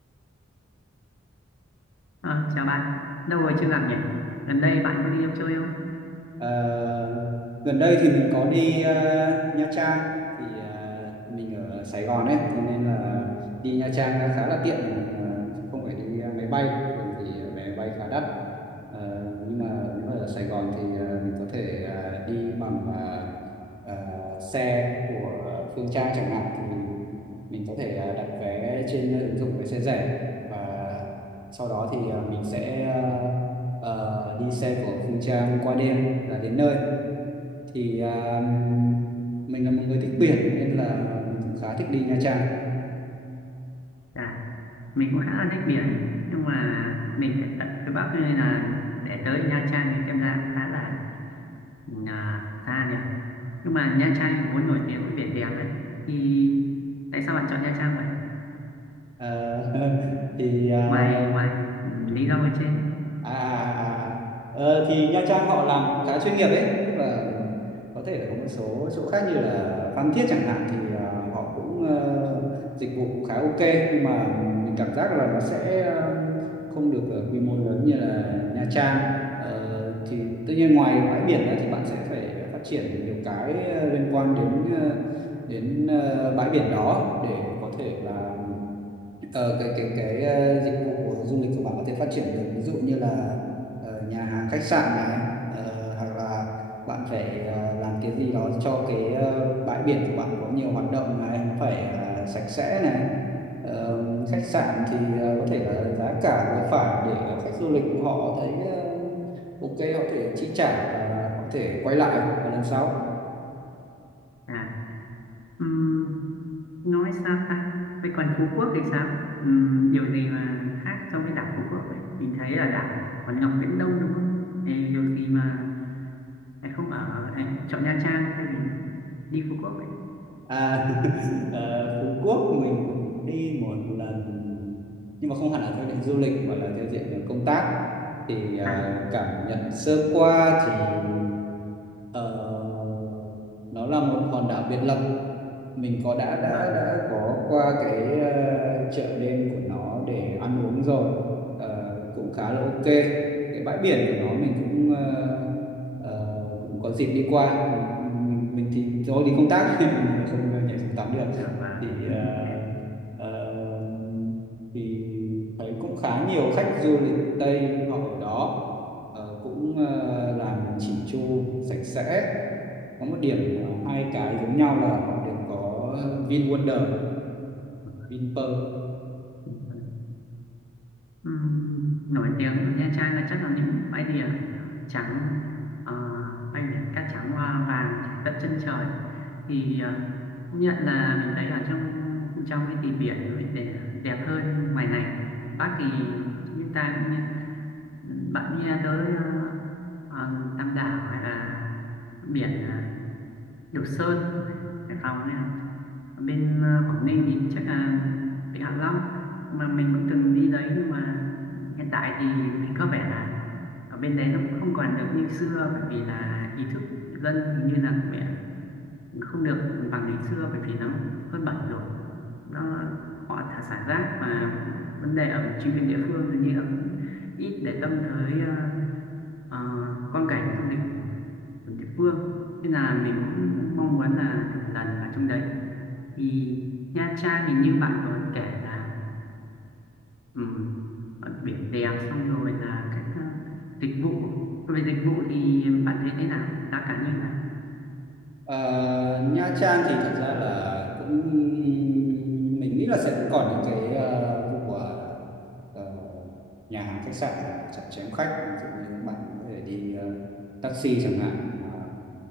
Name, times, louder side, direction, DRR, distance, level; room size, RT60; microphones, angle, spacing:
voice 1, 2.2-2.9 3.3-4.1 4.5-5.8 44.1-44.4 44.9-51.0 51.9-53.1 53.6-55.7 56.1-56.7 57.1-58.2 60.9-62.9 114.5-114.7 115.6-116.2 116.8-117.7 118.0-119.2 119.4-124.3 124.6-125.7 126.6-128.8 129.3-129.9 138.6-139.1 146.5-146.7 161.3-162.6 179.5-179.9 181.2-185.5 185.9-190.1 190.5-195.2 195.5-197.5 198.0-199.6 200.1-201.7 202.2-202.9 203.7-204.6 204.9-205.6 206.2-208.2 208.5-209.1 209.5-213.3 213.9-218.4 219.1-221.9 222.4-223.0 223.3-228.8 229.5-231.1 231.7-232.3 232.6-235.5 236.2-238.9 240.3-240.7 241.2-243.4 243.8-244.4 244.7-247.4, left 1 dB, 90° left, 4 dB, 0.7 m, -26 dB
voice 2, 6.4-7.3 7.6-10.1 10.4-13.3 13.6-18.3 18.9-23.3 23.8-27.0 27.5-30.1 30.5-31.1 31.6-33.5 33.8-36.8 37.7-39.1 39.5-42.5 59.2-61.3 63.2-64.2 64.5-67.5 67.9-72.5 72.8-76.4 76.8-79.1 79.4-85.0 85.5-88.6 89.3-93.4 93.8-96.5 96.9-103.1 103.6-109.2 109.6-113.0 130.5-134.9 135.2-137.7 138.3-141.5 142.1-143.4 143.7-145.0 145.8-151.1 151.6-153.2 153.5-155.6 156.0-162.7 163.2-164.4 164.7-168.5 169.1-172.4 173.0-177.0 178.1-178.7 248.5-255.2 255.7-256.3 256.7-260.2 260.6-261.9, equal, 25° right, 1 dB, 0.7 m, -25 dB
13.0 x 7.5 x 2.3 m, 2.6 s
head